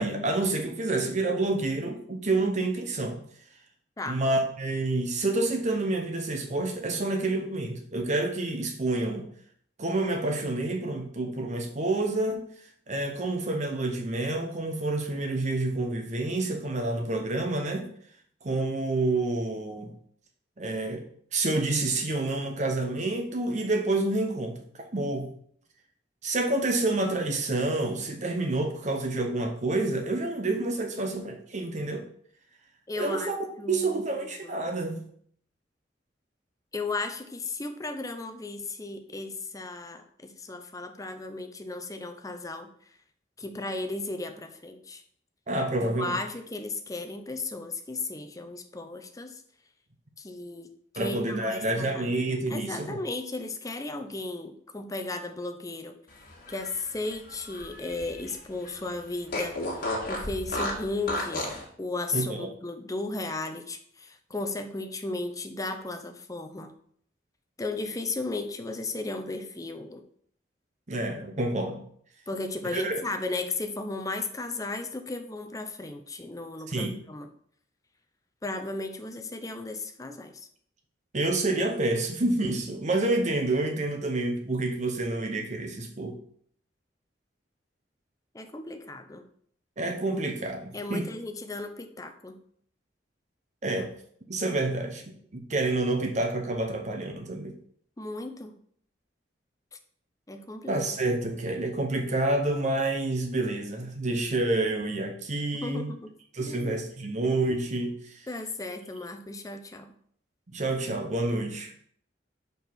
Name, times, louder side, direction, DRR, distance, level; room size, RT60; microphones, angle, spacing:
voice 1, 0.0-3.2 4.1-9.3 9.8-12.5 12.9-17.9 18.4-19.9 20.6-21.0 21.3-24.6 24.9-25.3 26.2-32.0 33.0-35.0 45.5-46.1 51.0-53.0 62.1-62.5 70.9-71.8 72.7-73.0 76.7-76.9 81.1-86.2 89.8-91.1 93.6-93.9 94.3-95.0 95.3-97.6 100.7-105.9 106.3-108.3 110.5-111.7, right 2 dB, 40° right, 4 dB, 0.8 m, -28 dB
voice 2, 32.9-33.3 33.6-34.6 36.7-42.7 43.4-45.0 45.8-49.4 50.2-50.7 50.9-52.2 52.5-56.0 56.5-61.5 61.8-66.7 67.6-70.0 72.3-77.3 78.4-80.3 88.3-89.2 90.7-92.4 98.0-98.6 100.3-100.8 105.5-106.8 108.3-109.9, left 2 dB, 20° left, 6 dB, 0.7 m, -35 dB
Fart, 56.3-58.4 58.7-58.8 59.3-61.6, left 1 dB, 55° left, 1.9 m, -33 dB
5.2 x 4.7 x 6.0 m, 0.62 s
head